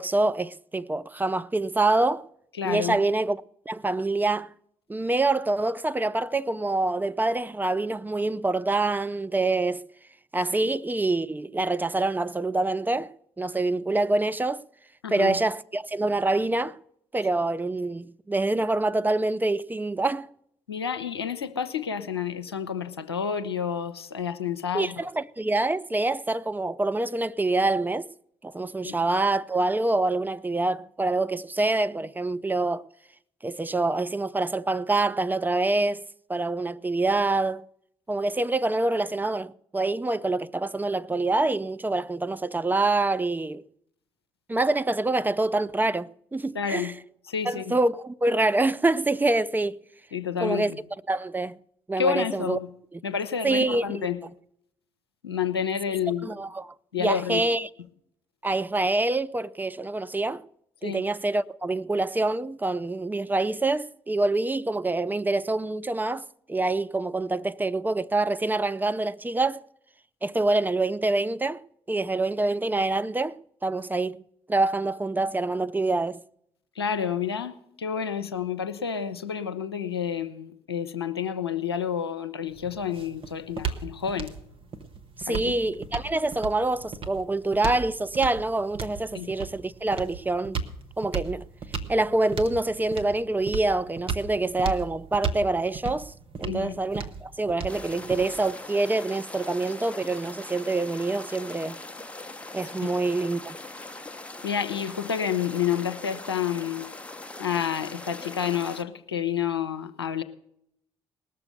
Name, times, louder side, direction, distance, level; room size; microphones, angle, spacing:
voice 1, 0.0-2.3 2.6-4.5 4.9-9.9 10.3-13.1 13.4-14.6 15.1-16.8 17.1-20.3 24.7-28.1 28.4-32.8 33.4-36.0 36.3-37.6 38.1-43.6 44.5-46.9 47.4-49.8 50.4-50.7 51.1-51.6 51.9-52.6 52.9-53.0 53.4-54.1 56.2-57.7 58.4-60.4 60.8-66.2 66.5-69.6 70.2-71.6 71.9-73.4 73.6-74.2 74.5-76.2 85.2-90.6 91.0-91.4 91.9-96.1 96.4-101.8 102.5-103.6, right 2 dB, 15° right, 0.5 m, -26 dB
voice 2, 2.6-3.0 15.0-15.3 20.7-25.1 28.8-29.0 46.5-46.9 47.3-47.7 50.1-50.8 52.0-52.7 53.0-54.2 55.2-56.3 56.9-57.4 60.8-61.0 76.8-84.3 85.3-85.5 89.1-89.3 96.4-96.8 102.8-102.9 104.4-106.9 107.4-110.2, left 8 dB, 85° left, 0.6 m, -29 dB
sound 1, 82.5-98.5, right 5 dB, 45° right, 1.4 m, -36 dB
sound 2, 97.7-108.8, left 2 dB, 10° left, 1.0 m, -41 dB
19.5 x 6.8 x 6.8 m
figure-of-eight pair, 45°, 13 cm